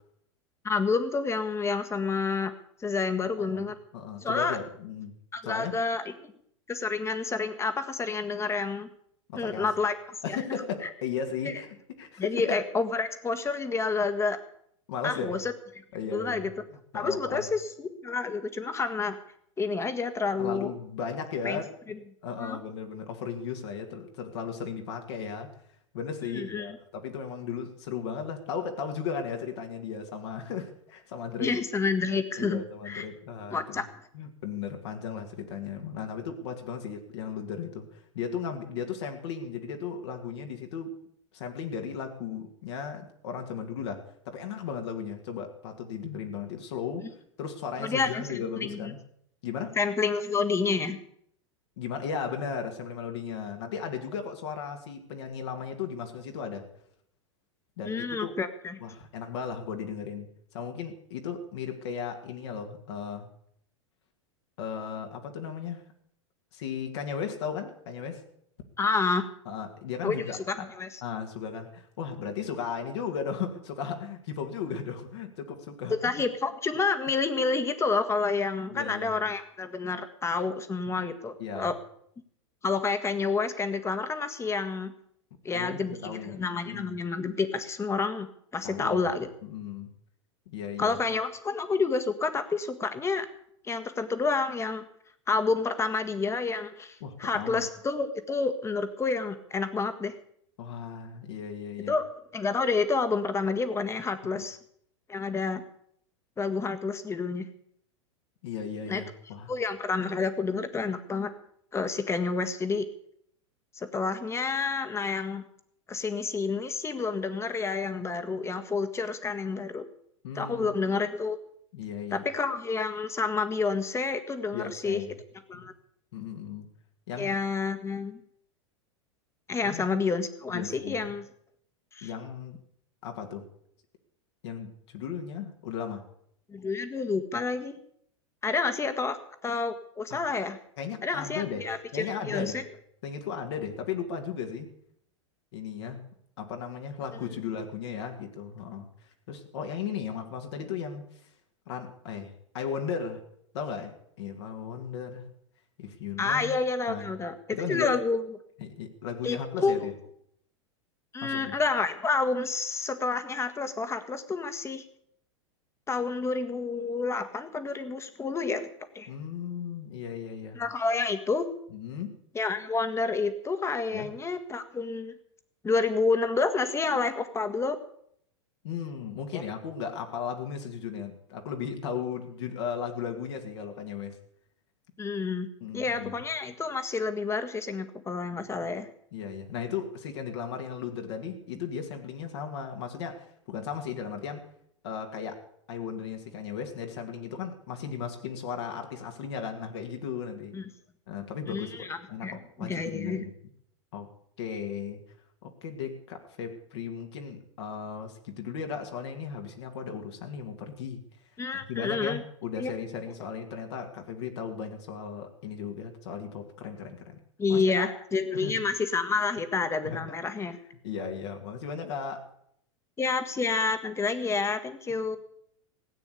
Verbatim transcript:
Ah, belum tuh yang yang sama SZA yang baru belum denger. Oh, heeh, coba Soalnya deh, mhm, soalnya? agak-agak ini, keseringan sering apa, keseringan denger yang, mmm, Not Makanya Like Us ya. iya sih. Kayak jadi kayak overexposure jadi agak-agak, Males ah ya? bosen Iya udahlah iya, gitu. Tapi heeh sebetulnya heeh. sih suka gitu, cuma karena ini aja Terlalu terlalu banyak ya, mainstream. heeh, Heeh. bener bener overuse lah ya, ter ter terlalu sering dipakai ya. Bener sih, ya, Mhm. tapi itu memang dulu seru banget lah. Tahu tahu juga kan ya ceritanya dia sama sama Drake. Iya sama Drake. Iya sama Drake, ah, itu Kocak. bener panjang lah ceritanya emang. Nah tapi itu wajib banget sih yang Luther itu. Dia tuh ngambil dia tuh sampling, jadi dia tuh lagunya di situ sampling dari lagunya orang zaman dulu lah. Tapi enak banget lagunya, coba patut didengerin banget. Itu slow, Mmm. terus suaranya Oh dia ada Sehun juga bagus sampling kan. Gimana? sampling melodinya ya? Gimana? Iya bener, sampling melodinya. Nanti ada juga kok suara si penyanyi lamanya itu dimasukin situ ada. Dan itu Mmm, tuh, oke oke. wah enak banget lah buat didengerin. Sama mungkin itu mirip kayak ininya loh, eee eee, apa tuh namanya, si Kanye West tahu kan Kanye West? Ah, Heeh, dia kan aku juga juga suka Kanye West. ah, suka kan. Wah berarti suka ini juga dong, suka hip hop juga dong, cukup suka. Suka hip hop cuma milih-milih gitu loh kalau yang kan Iya ada iya. orang yang benar-benar tahu semua gitu. Eee, Iya. kalau kayak Kanye West, Kendrick Lamar kan masih yang ya Umum gede udah tahu gitu ya, namanya mhm. namanya emang gede pasti semua orang pasti Tahu, tahu lah gitu. mhm, iya iya. Kalau Kanye West kan aku juga suka tapi sukanya yang tertentu doang, yang album pertama dia yang Wah pertama. Heartless tuh itu menurutku yang enak banget deh. Wah, iya iya iya. Itu enggak tahu deh itu album pertama dia bukannya yang Heartless, yang ada lagu Heartless judulnya. Iya iya Nah iya, itu wah. itu yang pertama kali aku denger itu enak banget, eee, si Kanye West. Jadi setelahnya nah yang kesini-sini sih belum denger ya yang baru, yang Vultures kan yang baru. Itu aku belum Hmm. denger itu. Iya iya. Tapi kalau yang sama Beyonce itu denger sih, Beyonce. itu enak banget. Mhm mhm, yang Yang eh yang sama Beyonce bukan Beyonce sih ya. yang Yang apa tuh? Yang judulnya udah lama? Judulnya aduh lupa lagi. Ada nggak sih atau atau oh Ah, salah ya? kayaknya Ada nggak sih ada yang deh, dia kayaknya featuring ada deh. Beyonce? Seingetku ada deh, tapi lupa juga sih ininya, apa namanya, lagu Hmm. judul lagunya ya gitu, heeh. Terus oh yang ini nih yang aku maksud tadi tuh yang Run eh I Wonder, tahu nggak? If I wonder if you know. Ah iya iya tahu Nah, tahu tahu. itu Itu kan juga juga lagu i i lagunya Heartless itu ya itu? Mmm, Masuknya? enggak enggak, itu album setelahnya Heartless. Kalau Heartless tuh masih tahun dua ribu delapan apa dua ribu sepuluh ya lupa deh. Mmm, iya iya iya. Nah kalau yang itu, Mhm. yang I Wonder itu Ya. kayaknya tahun dua ribu enam belas nggak sih yang Life of Pablo? Hmm, mungkin ya, aku nggak hafal albumnya sejujurnya. Aku lebih tahu jud eee, lagu-lagunya sih kalau Kanye West. Hmm, Mhm iya mhm. pokoknya itu masih lebih baru sih seingatku kalau yang nggak salah ya. Iya iya. Nah itu si Kendrick Lamar yang Luther tadi, itu dia sampling-nya sama. Maksudnya bukan sama sih dalam artian, eee, kayak I Wonder-nya si Kanye West, nah di sampling itu kan masih dimasukin suara artis aslinya kan, nah kayak gitu nanti. Hmm. Eee, tapi bagus kok, Mmm, enak oke. kok, Iya wajib iya iya. didengerin. Oke, oke deh Kak Febri mungkin, eee, segitu dulu ya Kak, soalnya ini habis ini aku ada urusan nih mau pergi. Mmm, Makasih banyak ya, mhm, udah iya. sharing-sharing soal ini, ternyata Kak Febri tahu banyak soal ini juga, soal hip hop, keren keren keren. Makasih ya Iya, Kak. genrenya masih sama lah kita ada benang merahnya. Iya iya, makasih banyak Kak. Siap siap, nanti lagi ya, thank you.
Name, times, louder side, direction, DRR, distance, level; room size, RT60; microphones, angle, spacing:
voice 1, 0.6-2.5 2.8-3.7 4.2-4.6 5.3-6.3 6.7-8.9 9.3-10.4 11.4-11.6 12.2-14.4 15.0-15.5 16.1-16.5 16.9-19.2 19.6-20.7 21.4-21.6 21.9-22.0 22.4-22.6 26.3-26.8 31.4-33.0 33.5-33.9 47.8-48.9 49.8-51.0 57.8-58.8 68.8-69.3 70.0-70.1 70.5-70.9 75.9-81.7 82.6-84.9 85.4-88.3 88.5-89.3 90.8-93.3 93.6-94.8 95.3-100.1 101.9-104.6 105.1-105.6 106.4-107.5 108.9-109.0 109.5-111.3 111.7-112.9 113.8-115.4 115.9-119.9 120.3-121.4 122.1-125.0 125.5-125.7 127.2-128.2 129.5-131.2 131.9-132.1 136.5-137.8 138.4-140.6 141.0-142.6 156.2-158.2 159.2-159.9 161.1-164.8 165.9-168.7 168.9-169.1 170.5-171.5 172.3-175.1 175.6-177.8 179.3-179.4 185.0-185.5 185.7-188.9 200.5-200.7 201.5-203.3 211.4-212.2 212.6-212.7 217.4-220.6 223.0-225.2, left 4 dB, 15° left, 8 dB, 1.6 m, -29 dB
voice 2, 3.4-5.1 5.4-5.8 9.3-9.7 10.2-11.7 12.0-12.6 14.9-15.4 15.9-16.5 16.9-17.5 20.4-21.7 22.2-25.5 25.9-31.6 32.4-33.8 34.1-40.9 41.3-47.1 47.4-49.0 49.4-49.8 51.8-56.7 57.8-58.3 58.8-63.3 64.6-65.8 66.5-68.2 69.5-70.7 71.0-76.0 78.7-79.1 81.4-81.7 85.5-87.0 88.6-89.0 89.4-89.9 90.5-91.0 97.0-97.7 100.6-102.0 104.3-104.4 108.4-109.5 120.2-120.7 121.7-122.2 124.5-125.2 125.5-125.7 126.1-126.7 127.1-127.4 129.6-129.8 130.5-131.0 132.0-132.6 133.0-133.5 134.4-136.0 140.8-141.7 141.9-142.6 143.0-144.7 145.5-146.0 146.4-148.9 149.3-151.0 151.7-153.2 153.5-155.3 155.8-156.6 156.9-157.1 157.5-158.0 158.6-159.9 161.2-161.6 169.1-170.6 171.7-172.2 173.9-174.1 178.6-184.2 185.6-186.2 188.3-188.4 189.1-194.4 194.8-195.4 195.7-200.6 201.1-203.3 203.9-204.1 204.4-205.0 205.4-211.0 211.7-217.2 217.5-217.9 218.3-218.6 219.8-220.2 220.8-222.3, left 7 dB, 60° left, 3 dB, 2.3 m, -36 dB
17.0 x 8.9 x 8.2 m, 0.69 s
figure-of-eight pair, 95°, 16 cm